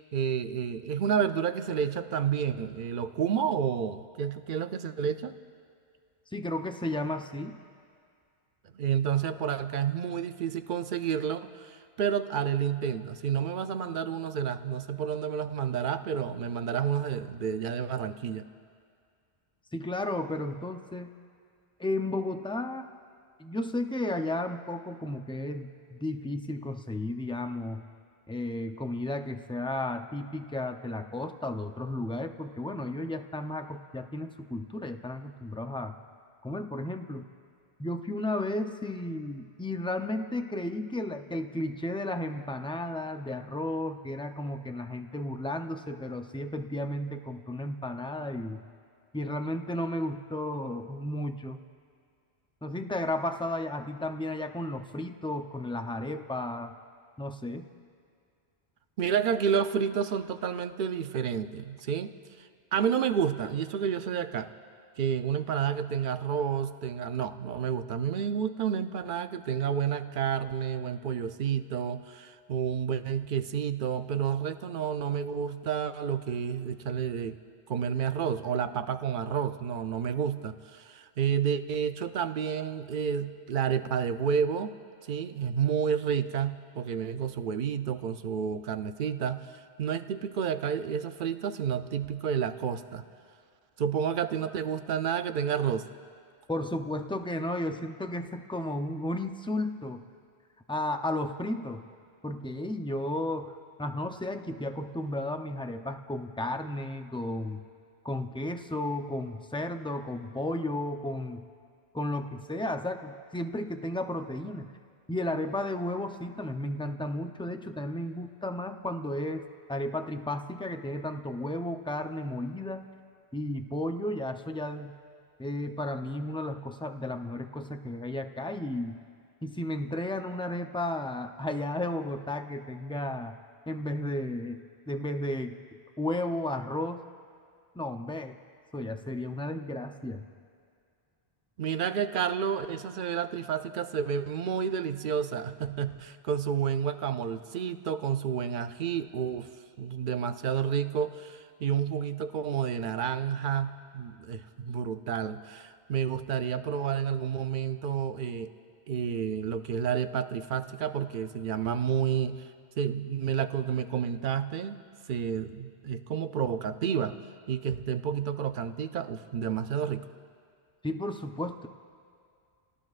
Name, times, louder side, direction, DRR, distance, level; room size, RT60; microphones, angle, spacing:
voice 1, 0.1-5.3 8.7-18.4 59.0-62.1 62.7-64.5 65.0-77.4 77.7-84.7 85.1-89.5 89.8-93.0 93.8-95.9 141.6-149.5 149.8-158.5 158.9-162.4 162.8-164.8 165.1-167.2 167.5-170.1, right 8 dB, 55° right, 10 dB, 0.7 m, -30 dB
voice 2, 6.3-7.6 19.7-21.1 21.8-22.9 23.4-27.8 28.3-36.0 36.4-37.3 37.8-48.6 49.1-51.6 52.6-56.7 57.2-57.7 96.5-100.0 100.7-101.8 102.2-107.6 108.0-111.4 111.9-114.7 115.1-122.9 123.3-124.9 125.4-129.0 129.4-133.4 133.7-134.6 134.9-135.6 136.0-137.0 137.8-138.4 138.7-140.2 170.8-171.7, left 1 dB, 5° left, 6 dB, 0.4 m, -33 dB
29.5 x 18.5 x 2.4 m, 2.2 s
omnidirectional pair, 1.1 m